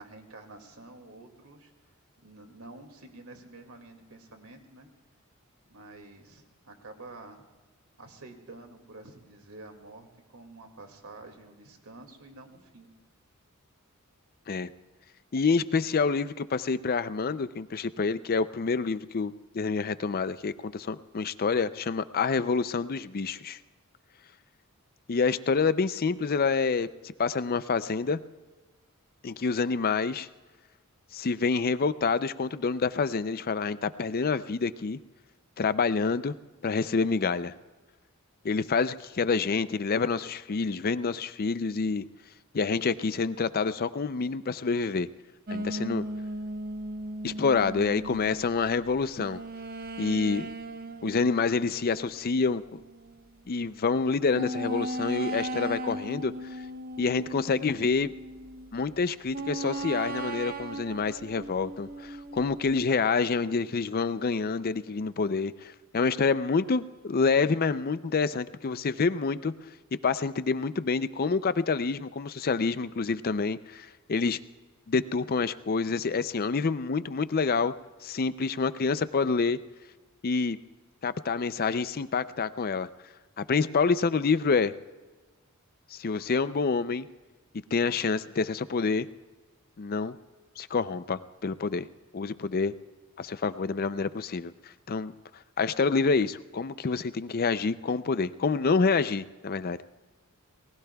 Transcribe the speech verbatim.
a reencarnação, outros não seguindo essa mesma linha de pensamento, né? Mas acaba aceitando, por assim dizer, a morte como uma passagem, um descanso e não um fim. É. E em especial o livro que eu passei para Armando, que eu emprestei para ele, que é o primeiro livro que eu, desde a minha retomada, que conta uma história, chama A Revolução dos Bichos. E a história é bem simples, ela é, se passa numa fazenda em que os animais se veem revoltados contra o dono da fazenda. Eles falam, ah, a gente está perdendo a vida aqui, trabalhando para receber migalha. Ele faz o que quer da gente, ele leva nossos filhos, vende nossos filhos e... E a gente aqui sendo tratado só com o mínimo para sobreviver. A gente está sendo explorado. E aí começa uma revolução. E os animais, eles se associam e vão liderando essa revolução. E a história vai correndo. E a gente consegue ver muitas críticas sociais na maneira como os animais se revoltam. Como que eles reagem à medida que eles vão ganhando e adquirindo poder. É uma história muito leve, mas muito interessante, porque você vê muito e passa a entender muito bem de como o capitalismo, como o socialismo, inclusive também, eles deturpam as coisas. É, assim, é um livro muito, muito legal, simples, uma criança pode ler e captar a mensagem e se impactar com ela. A principal lição do livro é, se você é um bom homem e tem a chance de ter acesso ao poder, não se corrompa pelo poder. Use o poder a seu favor da melhor maneira possível. Então, a história do livro é isso. Como que você tem que reagir com o poder. Como não reagir, na verdade.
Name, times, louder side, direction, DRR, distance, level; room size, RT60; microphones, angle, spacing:
voice 1, 0.0-1.7 2.2-4.9 5.7-7.4 8.0-12.9, right 2 dB, 75° right, 4 dB, 2.2 m, -49 dB
voice 2, 15.3-23.6 25.1-26.9 27.2-28.2 29.2-30.3 31.1-35.0 35.6-36.3 36.6-37.5 38.4-42.0 42.5-45.1 45.5-46.0 47.2-49.4 50.0-50.5 51.0-52.8 53.5-56.3 57.0-58.1 58.7-69.5 70.0-74.4 74.9-77.7 78.0-79.6 80.2-80.6 81.0-82.9 83.4-84.7 85.9-87.1 87.7-89.1 89.8-90.2 90.6-91.9 92.1-92.7 93.2-94.5 94.9-95.1 95.6-99.8, left 4 dB, 40° left, 14 dB, 0.5 m, -27 dB
sound 1, 45.5-53.2 53.6-53.7 54.3-58.7 59.3-62.8, right 1 dB, 40° right, 0.7 m, -37 dB
29.5 x 19.5 x 2.3 m, 1.3 s
head